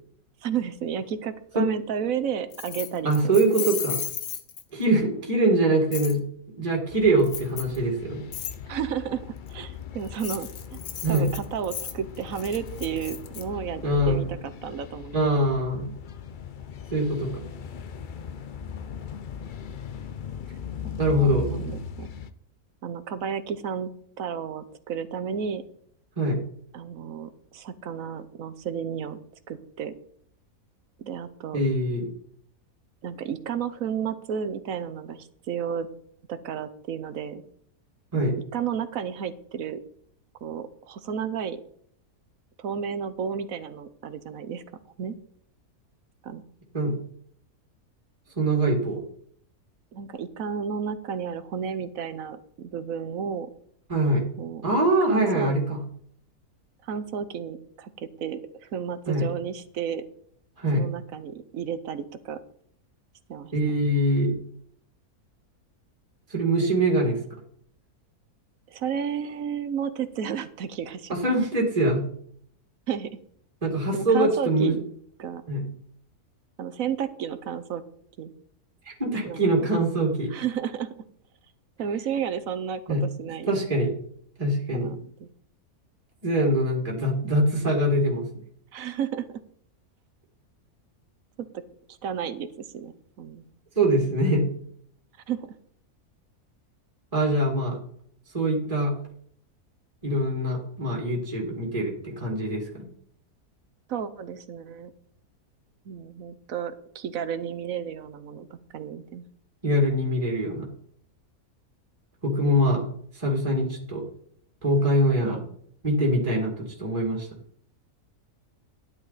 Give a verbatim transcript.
そうですね、焼き固めた上で揚げたりあ、する。そういうことか。切る、切るんじゃなくて、じゃあ切れよって話ですよ。でもその、多分はい。型を作ってはめるっていうのをやってみたかったんだと思います。ああ、そういうことか。なるほそうなど。んですね。あの、かば焼き三太郎を作るために、はい。あの、魚のすり身を作って、で、あえと、ー、なんかイカの粉末みたいなのが必要だからっていうので、はい。イカの中に入ってる、こう、細長い透明の棒みたいなのあるじゃないですか。骨かな。うん。細長い棒。なんかイカの中にある骨みたいな部分を、はいはい。ああ、こう、はいはい、あ乾燥、れか。乾燥機にかけて粉末状はい。にして、そのはい。中に入れたりとかしてまえしたね。ー、それ虫眼鏡ですか？それも徹夜だった気がしあ、それもます。徹夜。はい。なんか発想があの乾ちょっとむ、は燥機が、い。あの洗濯機の乾燥機洗濯機の乾なんで、燥機。でも虫眼鏡そんなことはい。しない確かに、確かかなっに。て。徹夜のなんか雑、雑さが出てますね。ちょっと汚いですしね。うん、そうですね。あ、じゃあまあ、そういったいろんな、まあ、YouTube 見てるって感じですかね。そうですね。うん、本当気軽に見れるようなものばっかりみたいな。気軽に見れるような。僕もまあ、久々にちょっと、東海オンエアはい。見てみたいなとちょっと思いました。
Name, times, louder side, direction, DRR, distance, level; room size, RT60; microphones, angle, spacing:
voice 1, 0.4-3.4 8.7-10.8 11.1-15.2 20.8-22.1 22.8-23.9 24.2-25.6 26.7-29.2 29.5-29.9 31.0-31.6 33.0-35.9 36.3-37.4 38.1-39.8 40.4-41.6 42.6-44.6 45.0-45.1 46.2-46.4 49.9-53.5 54.4-54.6 55.1-55.5 56.8-60.0 60.7-62.4 63.3-63.5 68.7-71.2 72.9-73.1 73.9-74.8 75.2-75.4 76.6-77.8 78.2-78.3 79.3-79.7 80.3-80.9 81.8-83.5 84.7-85.3 88.7-89.2 91.9-93.4 95.3-95.5 103.9-104.9 105.8-109.2 115.2-115.4, right 7 dB, 65° right, 12 dB, 1.2 m, -32 dB
Keys jangling, 2.5-4.8 5.9-6.1 7.2-7.8 8.3-8.5 10.0-13.4, left 9 dB, 70° left, 1.4 m, -35 dB
voice 2, 3.0-4.0 4.7-6.2 6.6-8.3 11.0-11.3 13.8-14.2 15.1-15.9 16.9-17.4 21.0-21.5 26.2-26.4 31.5-32.1 38.1-38.4 46.7-47.0 48.4-49.0 53.9-54.3 54.6-55.8 59.1-59.3 60.6-60.9 63.5-64.4 66.3-67.2 71.1-72.0 73.6-74.8 75.5-75.7 78.9-80.3 82.9-83.1 83.5-83.9 84.4-84.9 86.2-88.3 93.8-94.5 97.1-97.8 98.3-98.9 100.0-102.9 109.6-110.7 112.2-112.9 113.2-114.0 114.6-115.4 115.8-117.3, right 1 dB, 25° right, 0 dB, 2.2 m, -23 dB
sound 1, 6.9-22.3, left 6 dB, 55° left, 0.5 m, -39 dB
12.5 x 10.5 x 4.1 m, 0.65 s
omnidirectional pair, 1.6 m